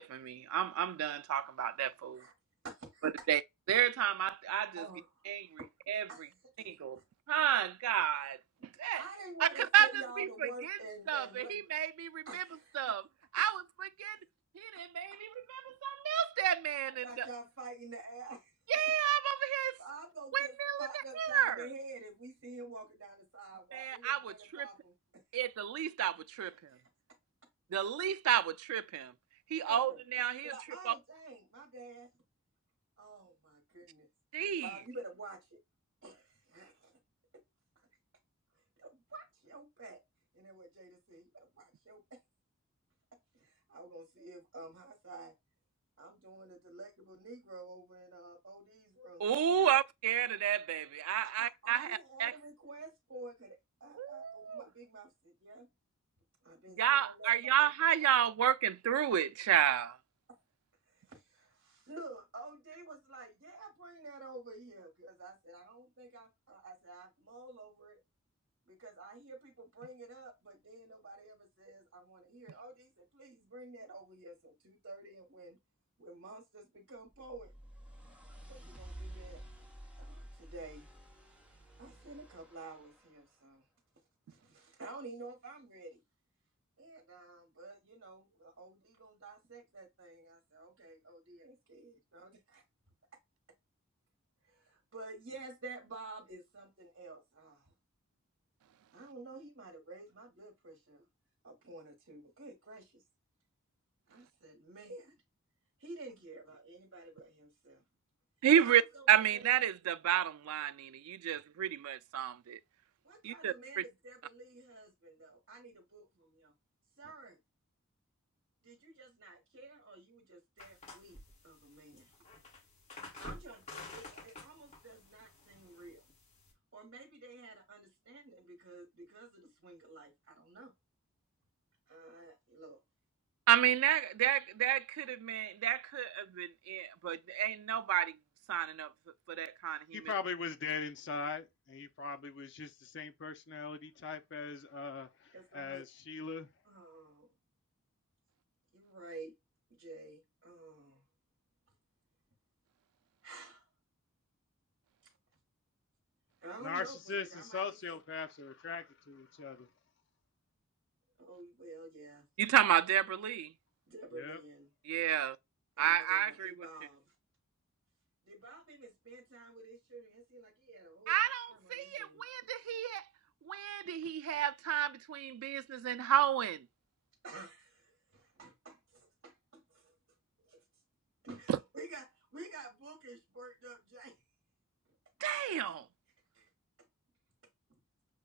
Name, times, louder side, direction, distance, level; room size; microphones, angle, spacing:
voice 1, 0.0-2.2 3.0-3.4 3.7-4.8 5.3-5.6 5.9-6.1 6.6-7.0 7.3-8.4 8.8-9.0 9.4-10.8 11.1-12.4 12.7-13.1 13.3-14.2 14.5-17.3 18.7-19.8 20.3-21.7 23.7-24.7 25.3-26.5 27.7-29.1 29.5-30.5 30.9-31.0 34.3-34.7 49.2-52.3 54.0-54.6 56.8-60.0 108.4-108.8 109.1-112.6 113.2-113.8 133.5-138.2 138.5-138.9 139.3-140.1 162.4-163.5 164.9-165.4 165.8-166.7 171.1-173.1 173.4-176.7 181.5-181.6 185.2-185.9, right 10 dB, 90° right, 0.3 m, -31 dB
voice 2, 2.6-3.1 4.7-5.2 5.6-5.7 6.1-6.7 8.9-11.5 12.2-12.9 15.1-15.2 15.7-15.8 16.8-18.5 19.8-20.5 20.8-25.2 26.4-26.8 29.6-30.0 30.4-32.1 33.0-34.1 34.6-35.6 36.0-37.0 38.8-40.0 40.3-42.2 43.3-45.3 46.0-49.2 49.6-49.7 51.4-55.7 56.4-57.7 58.0-58.1 60.9-68.0 68.7-75.6 76.0-77.5 78.5-79.4 80.0-80.9 81.8-83.6 84.3-86.0 86.8-92.6 94.5-97.7 98.9-101.0 101.4-103.0 104.1-105.2 105.8-107.8 108.5-109.5 113.0-116.5 117.0-117.4 118.6-121.2 121.4-122.1 123.2-126.1 126.7-130.7 131.9-132.8 145.3-145.8 146.7-147.3 148.7-149.3 149.8-151.0 153.2-153.7 156.4-158.0 161.2-162.2 163.9-164.7 165.8-167.0 168.3-172.2 177.2-179.9 180.5-180.6 181.2-184.1 186.3-186.5, right 3 dB, 60° right, 1.1 m, -50 dB
sound 1, 77.1-83.2, right 1 dB, 5° right, 0.8 m, -51 dB
sound 2, 120.6-126.5, left 2 dB, 30° left, 1.2 m, -51 dB
voice 3, 139.7-146.5 156.6-159.7 164.1-164.4, left 5 dB, 55° left, 0.6 m, -41 dB
6.4 x 2.2 x 2.3 m
head